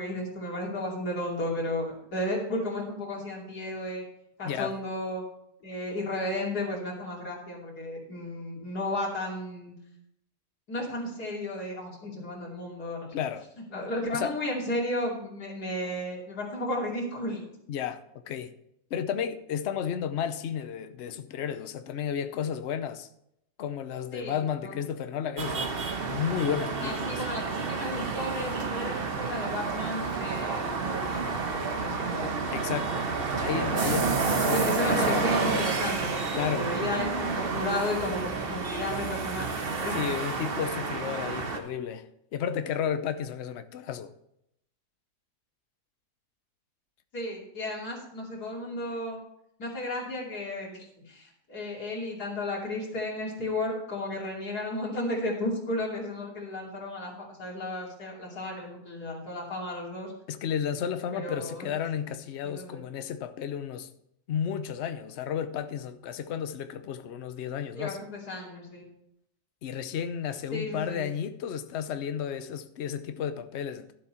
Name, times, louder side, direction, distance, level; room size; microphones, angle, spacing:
voice 1, 0.0-4.0 4.4-5.2 5.6-9.7 10.7-13.1 13.7-17.4 24.1-24.4 24.6-24.8 26.8-32.5 34.4-40.0 47.1-49.2 49.6-60.1 61.1-61.7 62.4-62.8 67.7-68.8 70.5-71.1, left 1 dB, 75° left, 3.3 m, -34 dB
voice 2, 4.4-4.7 13.1-13.5 14.1-14.3 17.7-18.0 18.3-18.5 18.9-23.1 23.6-27.2 32.4-35.3 36.3-36.7 39.9-44.1 60.3-63.9 64.3-68.0 69.6-74.0, left 8 dB, 55° left, 0.8 m, -33 dB
sound 1, 25.4-41.6, right 4 dB, 40° right, 1.1 m, -30 dB
12.5 x 7.5 x 4.3 m
omnidirectional pair, 1.7 m